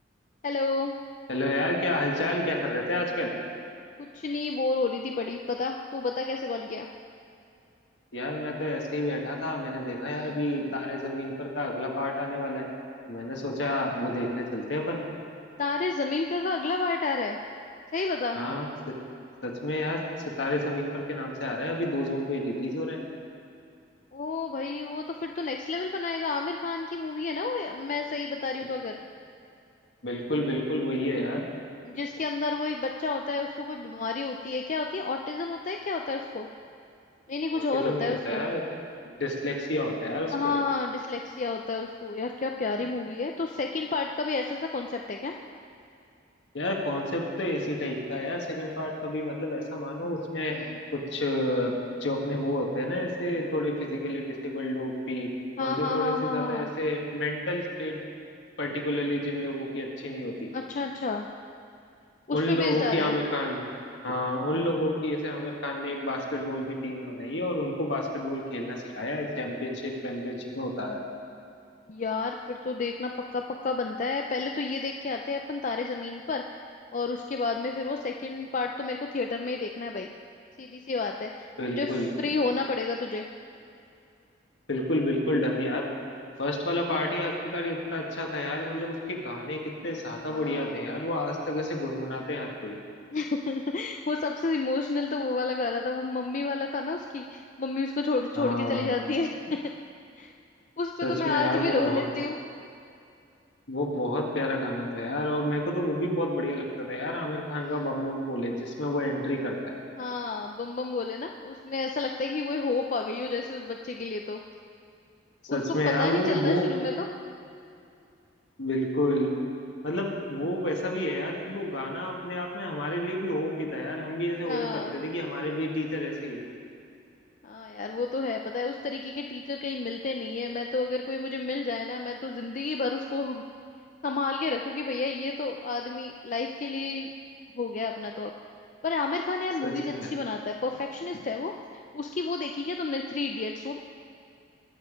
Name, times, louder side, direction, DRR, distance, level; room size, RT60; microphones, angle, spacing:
voice 1, 0.4-0.9 4.0-6.9 10.1-10.4 15.6-17.4 17.9-18.4 24.1-29.0 31.9-36.5 37.3-38.5 40.3-45.3 50.5-50.8 55.6-56.7 60.5-61.3 62.3-63.1 71.9-80.1 80.6-81.9 82.2-83.3 90.2-91.0 93.1-99.3 100.2-100.3 100.8-102.4 107.6-107.8 110.0-114.4 115.5-117.1 124.4-125.0 127.4-133.4 134.0-137.1 137.5-138.3 138.8-143.8, left 3 dB, 40° left, 3 dB, 0.5 m, -31 dB
voice 2, 1.3-3.4 8.1-12.7 13.1-15.0 18.3-18.9 19.4-23.0 30.0-31.5 37.5-38.6 39.0-40.5 46.5-50.6 50.9-51.7 52.0-55.3 55.6-58.0 58.6-60.5 62.3-63.7 64.0-71.0 81.6-82.1 84.7-85.9 86.4-92.8 98.4-98.9 101.0-102.0 103.7-109.7 115.4-116.7 118.6-119.4 119.8-126.4 139.6-140.1, left 1 dB, 70° left, 0 dB, 1.8 m, -30 dB
21.0 x 7.1 x 5.1 m, 2.4 s
head